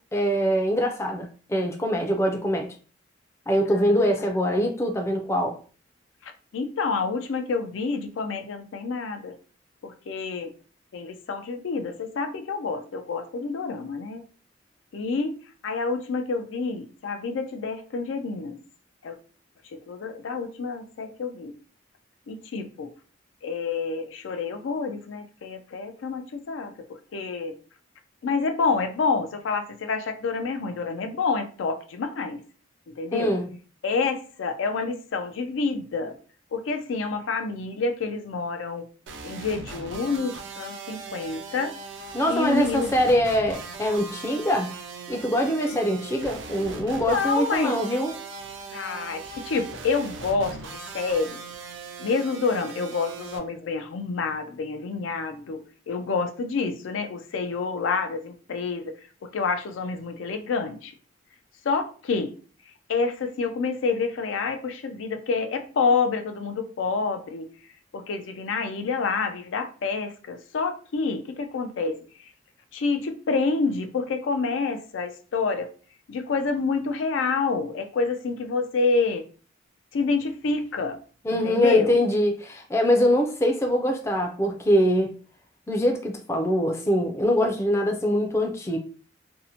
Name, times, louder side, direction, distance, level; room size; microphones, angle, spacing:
voice 1, 0.1-2.7 3.5-5.6 33.1-33.5 42.1-44.7 45.1-48.1 81.2-85.1 85.7-88.8, equal, 15° left, 0.4 m, -23 dB
voice 2, 6.2-9.4 9.8-10.5 10.9-14.2 14.9-18.6 19.0-19.2 19.9-21.5 22.3-22.9 23.4-26.7 27.1-27.6 28.2-32.4 32.9-33.3 33.8-36.1 36.5-38.9 39.2-41.7 42.3-42.9 47.0-47.8 48.7-51.4 52.0-55.6 55.9-58.9 59.2-60.9 61.6-62.4 62.9-67.5 67.9-72.0 72.7-75.7 76.1-79.2 79.9-81.0 81.3-82.0, left 4 dB, 90° left, 0.4 m, -28 dB
sound 1, 39.1-53.4, right 4 dB, 70° right, 0.4 m, -39 dB
2.6 x 2.0 x 2.8 m
head